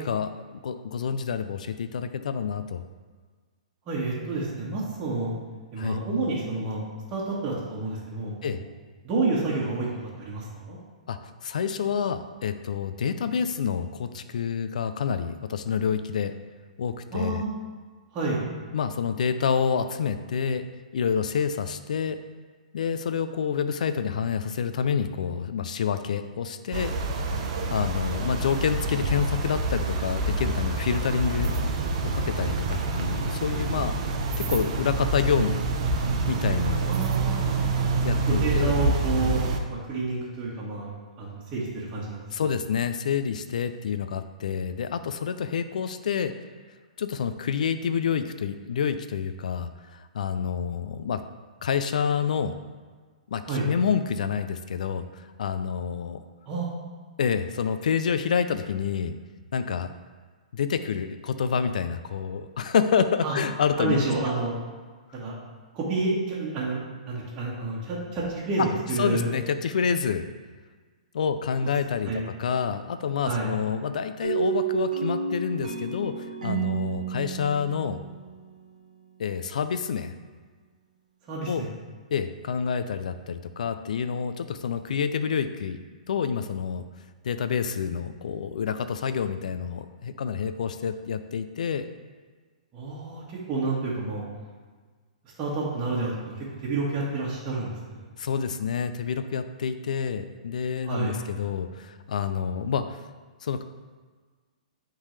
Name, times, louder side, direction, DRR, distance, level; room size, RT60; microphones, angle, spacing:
voice 1, 0.0-2.8 5.8-6.0 8.4-8.6 11.1-16.3 16.8-17.4 18.7-20.6 20.9-22.2 22.7-26.9 27.7-31.5 32.1-33.9 34.4-35.6 36.3-36.9 38.0-38.7 42.3-46.3 47.0-51.2 51.6-52.6 53.3-55.1 55.4-56.2 57.2-59.2 59.5-59.9 60.5-64.0 68.6-68.7 69.0-70.3 71.1-76.1 76.4-78.0 79.2-80.2 81.5-81.6 82.1-85.8 86.1-86.9 87.2-91.8 98.2-103.0 103.4-103.6, left 7 dB, 70° left, 10 dB, 0.5 m, -28 dB
voice 2, 3.9-5.3 5.7-6.8 7.1-8.6 9.0-10.8 17.1-17.5 18.1-18.4 36.9-37.6 38.3-39.4 39.7-42.2 53.5-53.7 56.5-56.7 63.2-63.3 63.8-64.6 65.1-65.4 65.7-69.3 72.1-72.2 73.2-73.5 81.3-81.7 92.7-94.2 95.4-98.1 100.8-101.2, right 3 dB, 30° right, -7 dB, 1.7 m, -29 dB
sound 1, 26.7-39.6, right 3 dB, 50° right, 0.8 m, -27 dB
sound 2, 74.2-78.9, right 8 dB, 90° right, 1.4 m, -31 dB
9.8 x 3.8 x 3.3 m, 1.5 s
hypercardioid pair, 125°, 4 cm